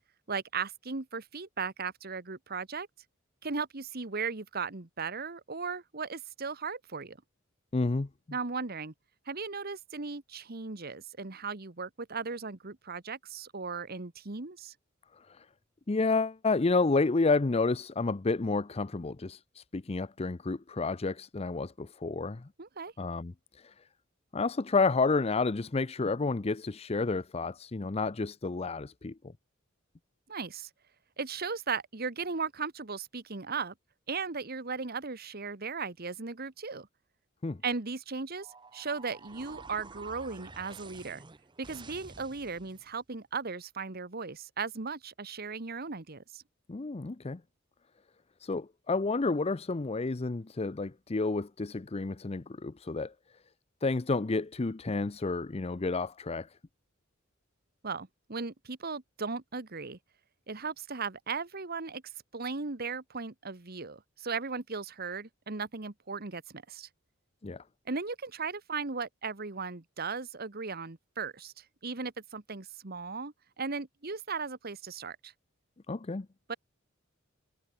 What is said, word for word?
like asking for feedback after a group project, can help you see where you've gotten better or what is still hard for you. Hmm. Now, I'm wondering, have you noticed any changes in how you work with others on group projects or in teams? Yeah, you know, lately I've noticed I'm a bit more comfortable just speaking up during group projects than I was before. Okay. Um, I also try harder now to just make sure everyone gets to share their thoughts, you know, not just the loudest people. Nice. It shows that you're getting more comfortable speaking up and that you're letting others share their ideas in the group too. Hmm. And these changes show that you are growing as a leader because being a leader means helping others find their voice as much as sharing your own ideas. Mm, okay. So I wonder what are some ways in to like deal with disagreements in a group so that things don't get too tense or, you know, get off track. Well, when people don't agree, it helps to have everyone explain their point of view so everyone feels heard and nothing important gets missed. Yeah. And then you can try to find what everyone does agree on first, even if it's something small, and then use that as a place to start. Okay. But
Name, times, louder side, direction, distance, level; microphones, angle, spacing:
voice 1, 0.3-2.9 3.4-7.2 8.3-8.9 9.3-14.7 22.6-22.9 30.3-30.7 31.2-33.7 34.1-36.9 37.6-41.2 41.6-46.4 57.8-60.0 60.5-62.0 62.3-66.9 67.9-75.3 76.5-76.6, right 4 dB, 50° right, 1.4 m, -37 dB
voice 2, 7.7-8.1 15.3-15.5 15.9-22.5 23.0-23.7 24.3-29.1 37.4-37.6 46.7-47.4 48.4-53.1 53.8-56.5 67.4-67.6 75.9-76.3, left 3 dB, 30° left, 0.6 m, -30 dB
sound 1, 38.4-42.9, right 3 dB, 25° right, 0.9 m, -50 dB
head